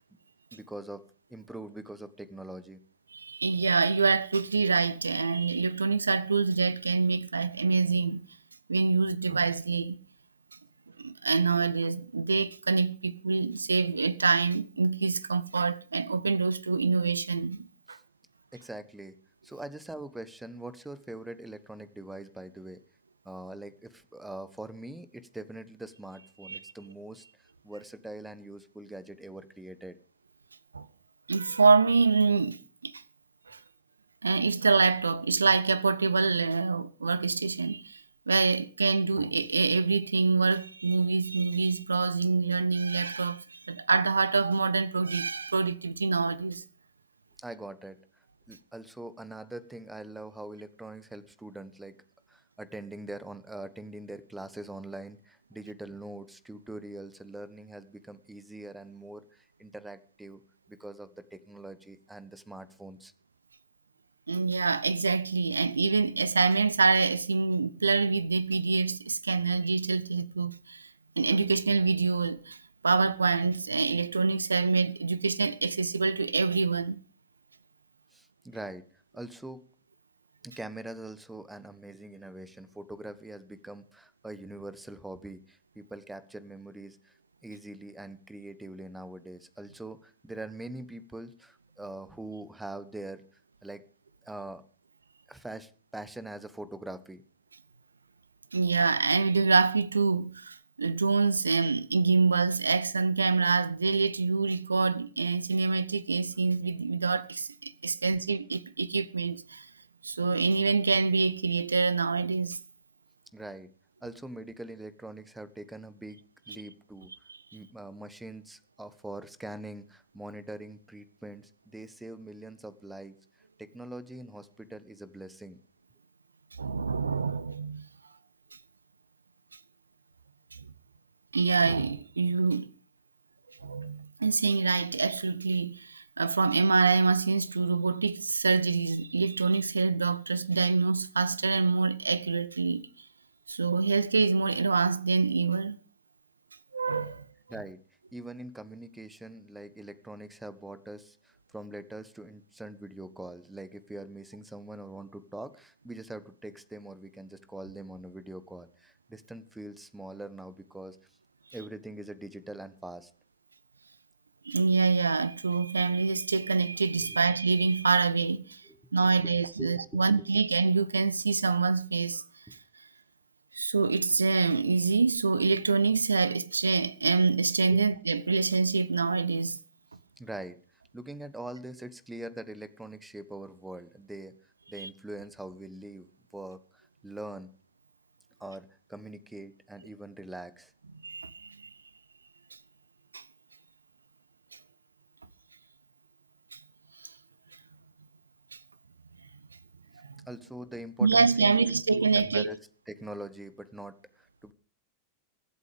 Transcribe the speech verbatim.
because of improved because of technology. Yeah, you are absolutely right. And electronics are tools that can make life amazing when used wisely. And nowadays, they connect people, save uh, time, increase comfort, and open doors to innovation. Exactly. So I just have a question. What's your favorite electronic device, by the way? Uh, like if uh, for me, it's definitely the smartphone. It's the most versatile and useful gadget ever created. For me, mm, uh, it's the laptop. It's like a portable uh, workstation where you can do e- e- everything: work, movies, movies, browsing, learning, laptops. But at the heart of modern product- productivity nowadays. I got it. L- Also, another thing I love how electronics help students like attending their on uh, attending their classes online, digital notes, tutorials. Learning has become easier and more interactive because of the technology and the smartphones. Mm, yeah, exactly. And even assignments are simpler with the P D Fs, scanner, digital textbook, and educational video, PowerPoints, and electronics have made education accessible to everyone. Right. Also, camera is also an amazing innovation. Photography has become a universal hobby. People capture memories easily and creatively nowadays. Also, there are many people uh, who have their like uh, fas- passion as a photography. Yeah, and videography too. The drones and gimbals, action cameras, they let you record uh, cinematic uh, scenes with, without ex- expensive e- equipment. So anyone can be a creator nowadays. Right. Also, medical electronics have taken a big leap to m- uh, machines uh, for scanning, monitoring treatments. They save millions of lives. Technology in hospital is a blessing. Yeah, you and saying right, absolutely. Uh, from M R I machines to robotic surgeries, electronics help doctors diagnose faster and more accurately. So healthcare is more advanced than ever. Right. Even in communication, like electronics have brought us from letters to instant video calls. Like if we are missing someone or want to talk, we just have to text them or we can just call them on a video call. Distance feels smaller now because everything is a digital and fast. Yeah, yeah, true. Families stay connected despite living far away. Nowadays, uh, one click and you can see someone's face. So it's um, easy. So electronics have stra- um, strengthened the relationship nowadays. Right. Looking at all this, it's clear that electronics shape our world. They they influence how we live, work, learn, or communicate, and even relax. Also, the important Yes, thing families is stay to connected. embrace technology, but not to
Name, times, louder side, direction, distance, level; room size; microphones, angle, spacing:
voice 1, 0.5-1.0 1.3-2.8 17.9-18.0 18.5-19.2 19.4-22.8 23.2-30.0 47.4-52.0 52.3-60.4 60.7-63.1 78.1-78.8 79.1-79.6 80.4-93.2 93.6-93.8 94.2-94.6 95.3-97.2 113.3-113.7 114.0-117.1 117.5-123.1 123.6-125.6 147.5-147.8 148.1-161.0 161.5-163.1 167.0-167.2 168.7-170.3 177.7-177.8 180.2-180.6 180.9-184.3 184.7-187.5 188.4-190.7 200.3-201.6 201.9-202.6 202.9-204.5, right 1 dB, 5° right, 1.3 m, -43 dB
voice 2, 3.1-8.3 8.7-10.0 11.0-18.0 26.4-26.6 30.7-30.9 31.3-33.0 33.5-33.6 34.2-46.6 64.3-70.9 71.2-72.6 72.8-77.0 98.5-109.7 110.0-112.6 126.6-127.9 131.3-132.7 133.6-142.9 143.5-145.8 146.7-147.2 164.5-168.6 168.9-172.2 173.5-179.6 184.8-184.9 191.0-191.7 193.1-193.2 196.5-196.6 200.1-200.3 201.0-202.5, right 4 dB, 75° right, 0.8 m, -26 dB
23.0 x 8.3 x 5.2 m
figure-of-eight pair, 90°, 0 cm